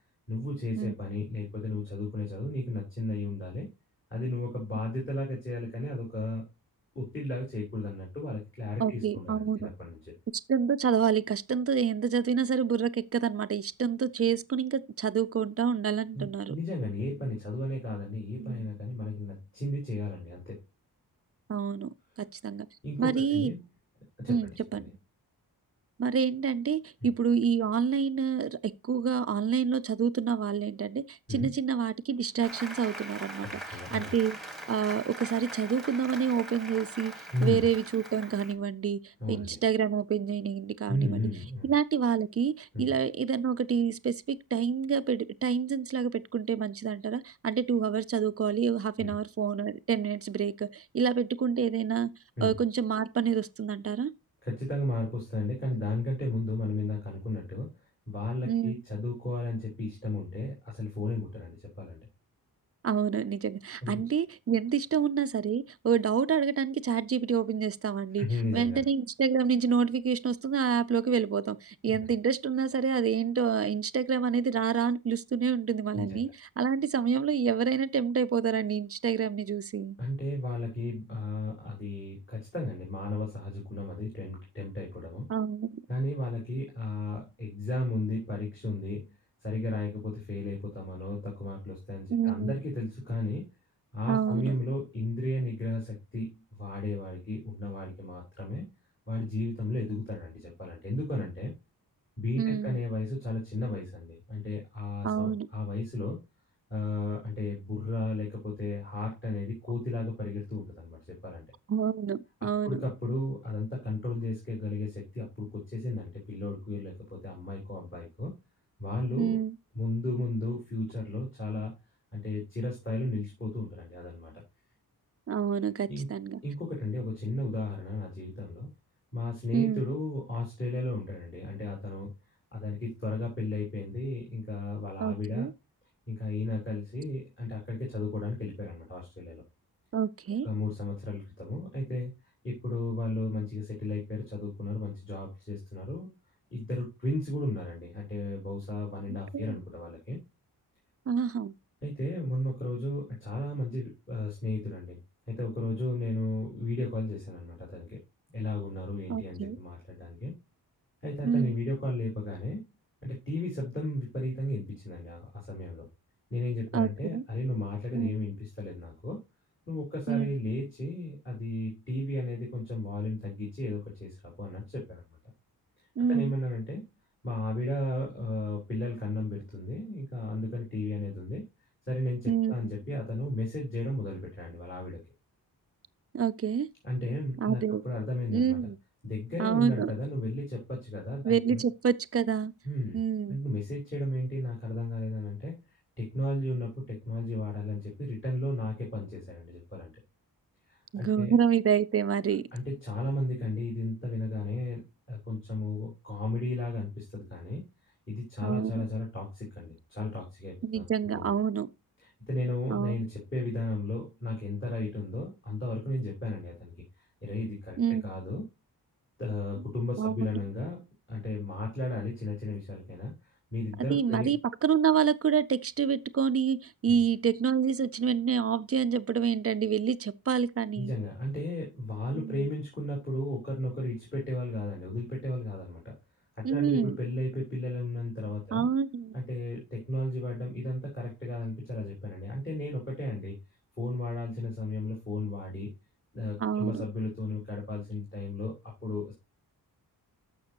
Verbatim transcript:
నువ్వు చేసే హ్మ్. పని, లేకపోతే నువ్వు చదువుకునే చదువు నీకు నచ్చిందయ్యుండాలి. అది నువ్వొక బాధ్యతలాగా చేయాలి కానీ, అదొక ఒత్తిడిలాగా చేయకూడదన్నట్టు వాళ్ళకి క్లారిటీ ఓకే. ఇస్తూ ఉండాలండి అవును. చిన్నప్పటి నుంచే. ఇష్టంతో చదవాలి. కష్టంతో ఎంత చదివినా సరే బుర్రకెక్కదనమాట. ఇష్టంతో చేసుకొని ఇంకా చదువుకుంటా హ్మ్. ఉండాలంటున్నారు. నిజంగానే ఏ పని చదువనే కాదండి. ఏ హ్మ్. పనైనా కానీ మనకి నచ్చింది చేయాలండి అంతే. అవును. ఖచ్చితంగా. మరి ఇంకొకటండి హ్మ్. చెప్పండి. చెప్పండి. చెప్పండి. మరేంటంటే, హ్మ్. ఇప్పుడు ఈ ఆన్‌లైన్ ర్ ఎక్కువగా ఆన్‌లైన్‌లో చదువుతున్న వాళ్ళేంటంటే, చిన్న హ్మ్. చిన్న వాటికి డిస్ట్రాక్షన్స్ అవుతున్నారనమాట. ఖచ్చితంగా. ఆ! అంటే ఆహ్, ఒకసారి చదువుకుందామని ఓపెన్ జేసి, హ్మ్. వేరేవి చూడటం కానివ్వండి, అవునండి. ఇన్‌స్టాగ్రామ్ ఓపెన్ జేయనియండి హ్మ్. కానివ్వండి, హ్మ్. హ్మ్. ఇలాంటి వాళ్ళకి హ్మ్. ఇలా ఏదన్నా ఒకటి స్పెసిఫిక్ టైమ్‌గా పెట్ టైమ్ సెన్స్ లాగా పెట్టుకుంటే మంచిదంటారా? అంటే రెండు అవర్స్ చదువుకోవాలి, హాఫ్ ఎన్ హ్మ్. అవర్ ఫోను, పది మినిట్స్ బ్రేక్ ఇలా పెట్టుకుంటే ఏదైనా ఆహ్, హ్మ్. కొంచెం మార్పనేదొస్తుందంటారా? ఖచ్చితంగా మార్పొస్తదండి. కానీ దానికంటే ముందు మనం ఇందాక అనుకున్నట్టు, వాళ్ళకి హ్మ్. చదువుకోవాలని చెప్పి ఇష్టముంటే అసలు ఫోనే ముట్టరండి చెప్పాలంటే. అవును. నిజంగా. అంటే ఎంతిష్టం ఉన్నా సరే, ఓ డౌట్ అడగటానికి చాట్‌జీపీటీ ఓపెన్ చేస్తామండి. నిజంగా. వెంటనే ఇన్‌స్టాగ్రామ్ నుంచి నోటిఫికేషన్ వస్తుంది. ఆ యాప్‌లోకి వెళ్ళిపోతాం. ఎంత ఇంట్రెస్ట్ ఉన్నా సరే అదేంటో ఇన్‌స్టాగ్రామ్ అనేది రా రా అని పిలుస్తూనే ఉంటుంది మనల్ని. నిజంగా. అలాంటి సమయంలో ఎవరైనా టెంప్ట్ అయిపోతారండి ఇన్‌స్టాగ్రామ్‌ని చూసి. అంటే వాళ్ళకి ఆహ్, అది ఖచ్చితంగా అండి. మానవ సహజ గుణం అది టెంప్ట్ టెంప్ట్ అయిపోవడము. అవును. కానీ వాళ్ళకి ఆహ్, ఎగ్జామ్ ఉంది, పరీక్ష ఉంది. సరిగ్గా రాయకపోతే ఫెయిల్ అయిపోతామనో, తక్కువ మార్కులొస్తాయని చెప్పి హ్మ్. అందరికీ తెలుసు. కానీ ఆ అవును. సమయంలో ఇంద్రియ నిగ్రహ శక్తి వాడేవాడికి, ఉన్నవాడికి మాత్రమే వాడి జీవితంలో ఎదుగుతాడండి చెప్పాలంటే. ఎందుకనంటే బీటెక్ హ్మ్. అనే వయసు చాలా చిన్న వయసండి. అంటే ఆ సం అవును. ఆ వయసులో ఆహ్, అంటే బుర్ర లేకపోతే హార్ట్ అనేది కోతిలాగా పరిగెడుతూ ఉంటదనమాట చెప్పాలంటే. అవును. అవును. అప్పటికప్పుడు అదంతా కంట్రోల్ చేసుకోగలిగే శక్తి అప్పుడుకొచ్చేసిందంటే పిల్లోడికి లేకపోతే అమ్మాయికో, అబ్బాయికో వాళ్ళు హ్మ్. ముందు ముందు ఫ్యూచర్‌లో చాలా అంటే చిరస్థాయిలో నిలిచిపోతూ ఉంటారండి. అదనమాట. అవును. ఇం ఖచ్చితంగా. ఇంకొకటండి ఒక చిన్న ఉదాహరణ నా జీవితంలో. మా హ్మ్. స్నేహితుడు ఆస్ట్రేలియాలో ఉంటాడండి. అంటే అతను అతనికి త్వరగా పెళ్లయిపోయింది. ఇంకా వాళ్ళ ఆవిడ, ఓకే. ఇంకా ఈయన కలిసి అంటే అక్కడికే చదువుకోవడానికెళ్ళిపోయారనమాట ఆస్ట్రేలియాలో. ఓకే. ఒక మూడు సంవత్సరాల క్రితము. అయితే ఇప్పుడు వాళ్ళు మంచిగా సెటిల్ అయిపోయారు. చదువుకున్నారు. మంచి జాబ్ చేస్తున్నారు. ఇద్దరు ట్విన్స్ గూడా ఉన్నారండి. అంటే బహుశా ఒకటిన్నర ½ ఓకే. ఇయర్ అనుకుంటా వాళ్ళకి. ఆహా! అయితే మొన్న ఒకరోజు చాలా మంచి ఆహ్, స్నేహితుడండి. అయితే ఒకరోజు నేను వీడియో కాల్ చేశాననమాట అతనికి. ఎలాగున్నారు? ఏంటి? అని ఓకే. చెప్పి మాట్లాడడానికి. అయితే అతను హ్మ్. వీడియో కాల్ లేపగానే అంటే టీవీ శబ్దం విపరీతంగా ఇనిపించిందండి ఆ ఆ సమయంలో. నేనేం చెప్పానంటే, ఓకే. "అరేయ్! నువ్వు మాట్లాడేది హ్మ్. ఏమి వినిపిస్తలేదు నాకు. నువ్వు ఒక్కసారి హ్మ్. లేచి అది టీవీ అనేది కొంచెం వాల్యూమ్ తగ్గించి ఏదో ఒకటి చేసి రాపో" అన్నట్టు చెప్పాననమాట. హ్మ్. అతనేమన్నాడంటే, "మా ఆవిడ ఆహ్, పిల్లలకి అన్నం పెడుతుంది. ఇంకా అందుకని టీవీ అనేదుంది. సరే నేను చెప్తా" అని హ్మ్. చెప్పి అతను మెసేజ్ చేయడం మొదలుపెట్టాడండి వాళ్ళ ఆవిడకి. ఓకే. అంటే అదే. నాకప్పుడు అర్థమైందనమాట. హ్మ్. దగ్గరే ఉన్నాడు అవును. కదా! నువ్వెళ్లి చెప్పొచ్చు కదా! వెళ్లి దానికి చెప్పొచ్చు కదా! హ్మ్. హ్మ్. అంటే నువ్వు మెసేజ్ చేయడం ఏంటి నాకర్థం కాలేదనంటే, టెక్నాలజీ ఉన్నప్పుడు టెక్నాలజీ వాడాలని చెప్పి రిటర్న్‌లో నాకే పంచేసాడండి చెప్పాలంటే. అంటే, ఘోరం ఇదైతే మరి. అంటే చాలా మందికండి ఇదింత వినగానే ఆహ్, కొంచెము కామెడీలాగా అనిపిస్తది కానీ, ఇది చాలా అవును. చాలా చాలా టాక్సిక్ అండి. చాలా టాక్సిక్ అయిపోతదనమాట నిజంగా. నిజంగా. అవును. అయితే నేను, నేను అవును. చెప్పే విధానంలో నాకెంత రైట్ ఉందో అంతవరకు నేను జెప్పానండి అతనికి. "అరేయ్! ఇది కరెక్ట్ హ్మ్. కాదు. ఆహ్, కుటుంబ అవును. సభ్యులనంగా అంటే మాట్లాడాలి చిన్న చిన్న విషయాలకైనా. మీరిద్దరూ అది పెరి" మరీ పక్కనున్న వాళ్ళకి కూడా టెక్స్ట్ పెట్టుకొని, ఈ హ్మ్. టెక్నాలజీస్ వచ్చిన వెంటనే ఆఫ్ చేయని చెప్పడం ఏంటండి? వెళ్లి చెప్పాలి కానీ. నిజంగా. అంటే వాళ్ళు హ్మ్. ప్రేమించుకున్నప్పుడు ఒకరినొకరు ఇడిచిపెట్టేవాళ్ళు గాదండి. వదిలిపెట్టేవాళ్ళు గాదనమాట. అట్లాంటిది హ్మ్. ఇప్పుడు పెళ్లయిపోయి పిల్లలున్న తర్వాత అవును. అంటే టెక్నాలజీ వాడడం ఇదంతా కరెక్ట్ కాదనిపించి అలా జెప్పానండి. అంటే నేనొకటే అండి. ఫోను వాడాల్సిన సమయంలో ఫోను వాడి ఆహ్, కుటుంబ అవును. సభ్యులతోని గడపాల్సిన టైంలో అప్పుడు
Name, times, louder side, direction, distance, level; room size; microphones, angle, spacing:
voice 1, 0.3-3.7 4.1-6.4 7.0-10.0 16.1-20.6 22.8-23.6 24.2-24.9 31.3-31.5 33.4-34.2 37.3-37.6 39.2-39.6 40.9-41.7 42.7-42.9 49.0-49.1 52.4-52.5 54.4-57.7 58.1-62.0 63.8-64.0 68.2-68.8 72.0-72.1 75.9-76.2 80.0-85.3 85.9-89.1 89.4-93.5 93.9-98.6 99.1-101.5 102.2-106.2 106.7-111.5 112.6-118.3 118.8-119.4 119.8-121.7 122.1-124.4 125.9-126.1 126.4-128.7 129.1-132.1 132.5-135.5 136.1-139.4 140.4-142.1 142.4-146.1 146.5-150.2 151.8-155.0 155.3-158.0 158.3-160.3 161.0-162.6 163.0-165.9 166.3-169.2 169.7-175.0 176.1-176.8 177.2-181.4 181.9-185.0 186.8-188.6 189.0-191.6 192.6-193.0 193.3-199.9 200.7-201.3 202.5-207.6 208.1-211.3 212.0-218.4 219.2-220.8 221.1-224.3 226.8-227.0 230.8-235.9 236.3-238.7 239.1-243.4 243.8-245.7 246.1-249.1, left 2 dB, 30° left, 3.8 m, -34 dB
voice 2, 8.8-9.7 10.5-16.5 18.4-18.7 21.5-21.9 22.2-22.7 23.0-23.5 24.3-24.8 26.0-33.6 33.9-34.4 34.7-37.1 37.4-39.0 39.3-41.3 41.6-52.1 52.4-54.1 58.5-58.8 62.8-68.3 68.5-76.3 76.6-80.0 85.3-85.8 92.1-92.5 94.1-94.6 102.4-102.8 105.0-105.5 111.7-112.8 119.2-119.5 125.3-126.4 129.5-129.8 135.0-135.5 139.9-140.5 149.3-149.6 151.1-151.5 159.1-159.6 161.2-161.5 166.7-167.2 167.9-168.1 170.1-170.3 176.0-176.3 182.3-182.7 186.1-186.7 187.4-187.8 188.3-188.8 189.4-189.9 191.2-192.5 192.9-193.4 200.9-202.5 208.4-208.8 210.6-211.7 212.7-213.0 217.8-218.1 220.0-220.4 223.9-230.9 232.1-232.4 236.4-236.9 238.5-239.2 246.4-246.8, right 7 dB, 40° right, 0.4 m, -28 dB
Applause, 32.4-38.5, right 1 dB, ahead, 1.5 m, -42 dB
13.0 x 6.1 x 2.9 m
wide cardioid pair, 160°, 38 cm